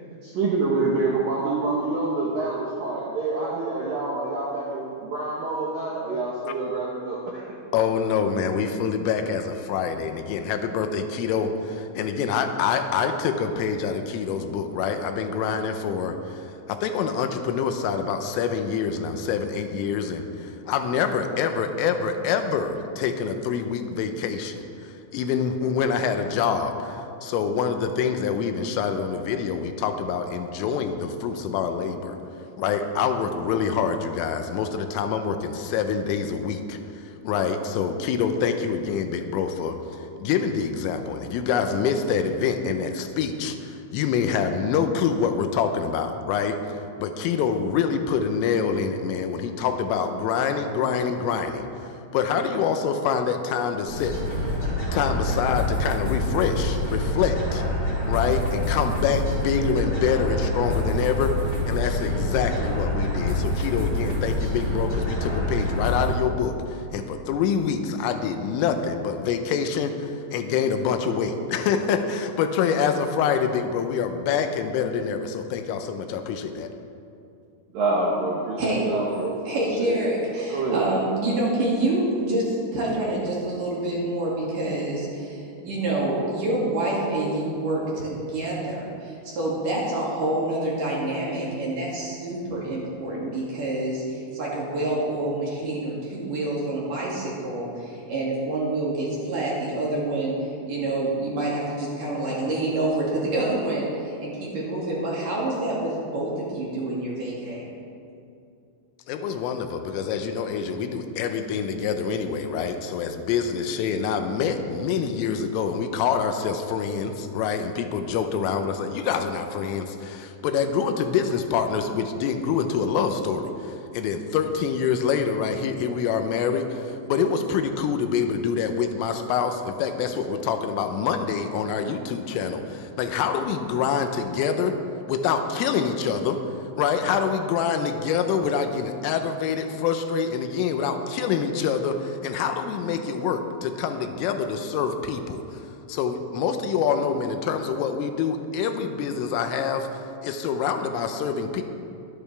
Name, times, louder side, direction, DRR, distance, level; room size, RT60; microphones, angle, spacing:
voice 1, 0.2-7.5 77.7-79.4 79.8-80.0 80.5-80.9, right 3 dB, 70° right, -4 dB, 2.3 m, -26 dB
voice 2, 7.7-32.2 32.6-39.8 40.2-46.6 47.0-51.7 52.1-54.2 54.5-54.6 54.9-57.6 58.1-61.3 61.7-76.7 109.1-134.8 135.1-136.4 136.8-145.6 145.9-151.6, left 6 dB, 90° left, 6 dB, 3.4 m, -26 dB
sound 1, 53.9-66.1, left 1 dB, 20° left, 3.3 m, -26 dB
voice 3, 79.4-107.6, right 2 dB, 50° right, -6 dB, 3.4 m, -27 dB
23.5 x 10.5 x 3.4 m, 2.6 s
omnidirectional pair, 5.7 m